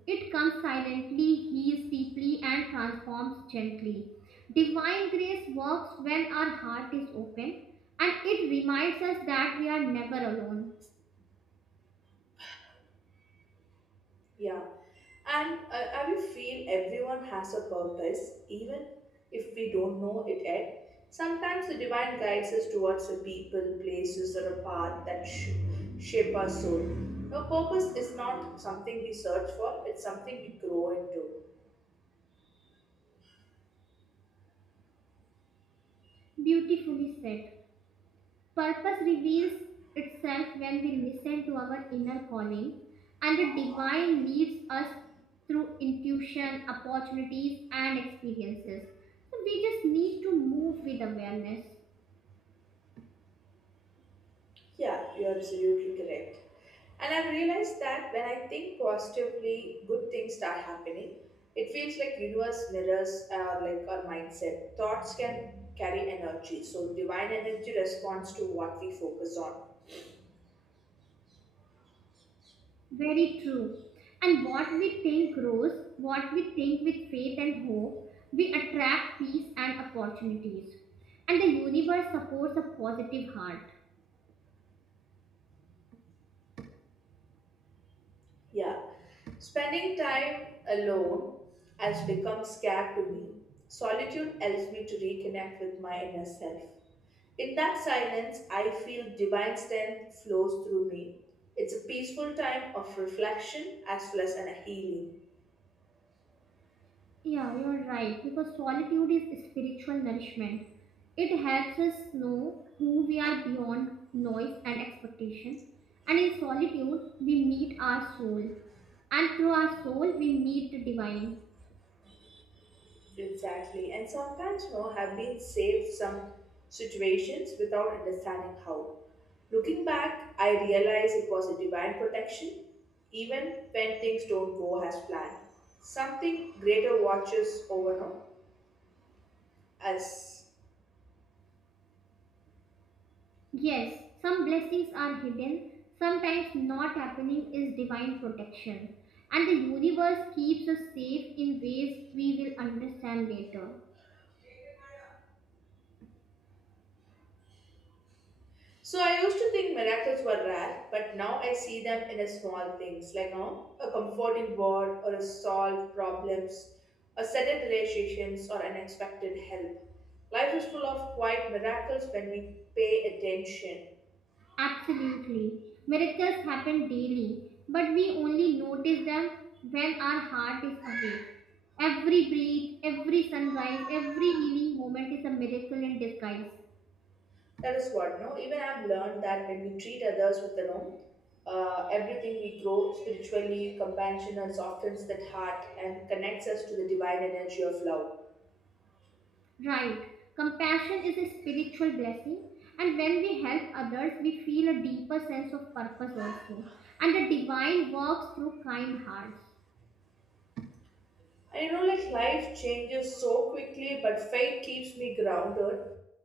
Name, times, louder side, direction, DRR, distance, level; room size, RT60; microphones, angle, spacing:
voice 1, 0.1-4.0 4.5-7.5 8.0-10.7 36.4-37.4 38.6-39.6 40.0-42.7 43.2-45.0 45.5-48.8 49.3-51.6 72.9-73.7 74.0-78.0 78.3-80.7 81.3-83.6 91.9-92.2 107.2-110.6 111.2-114.9 115.2-115.6 116.1-118.5 119.1-121.3 143.5-143.9 144.2-145.6 146.0-148.9 149.3-153.8 174.6-175.6 175.9-177.4 177.7-179.4 179.6-181.2 181.8-186.5 199.6-200.0 200.4-209.3 210.6-210.7, right 7 dB, 75° right, 4 dB, 1.5 m, -31 dB
voice 2, 12.4-12.7 14.4-14.7 15.1-18.9 19.3-20.7 21.1-31.3 43.4-43.6 44.7-44.9 54.8-61.1 61.6-69.6 69.9-70.2 88.5-88.8 89.1-91.3 91.8-93.3 93.7-96.6 97.4-101.1 101.6-105.1 122.0-122.4 122.8-126.2 126.7-128.9 129.5-132.5 133.1-135.4 135.8-138.2 139.8-140.4 154.4-155.2 158.8-166.6 167.2-169.7 170.3-172.5 172.8-173.8 174.9-175.1 180.8-181.3 183.4-184.5 187.6-190.9 191.5-198.1 206.2-206.8 211.5-215.9, right 2 dB, 30° right, 1 dB, 5.9 m, -33 dB
25.0 x 11.0 x 3.8 m, 0.81 s
cardioid pair, 125°, 0 cm